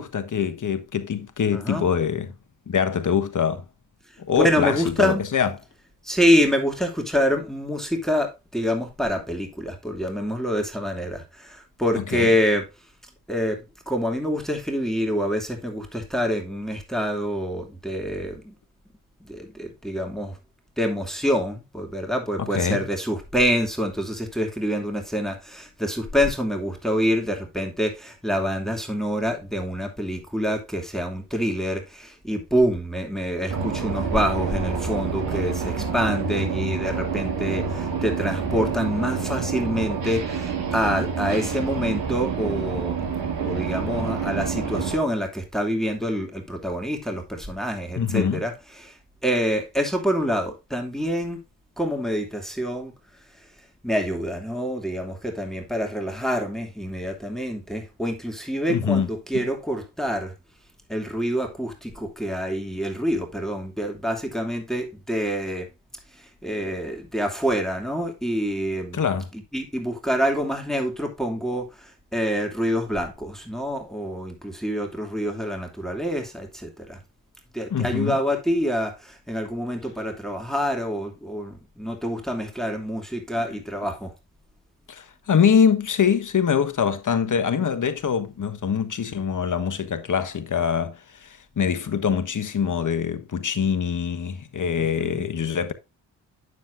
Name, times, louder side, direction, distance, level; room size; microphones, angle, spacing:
voice 1, 0.0-2.3 2.7-3.6 4.3-5.5 11.9-12.3 22.4-22.9 48.0-48.4 58.7-59.1 59.3-59.5 68.9-69.3 77.7-78.2 84.9-95.7, left 7 dB, 40° left, 1.3 m, -24 dB
voice 2, 1.5-1.8 4.4-5.2 6.0-12.7 13.3-13.6 13.9-18.5 19.2-20.3 20.8-48.5 48.8-49.0 49.2-51.4 51.8-52.9 53.8-60.3 60.9-65.7 66.4-69.0 69.5-77.0 77.5-84.1 94.8-95.3, equal, ahead, 2.7 m, -26 dB
sound 1, 33.5-45.0, right 5 dB, 70° right, 2.5 m, -28 dB
9.6 x 7.4 x 2.6 m
hypercardioid pair, 40°, 46 cm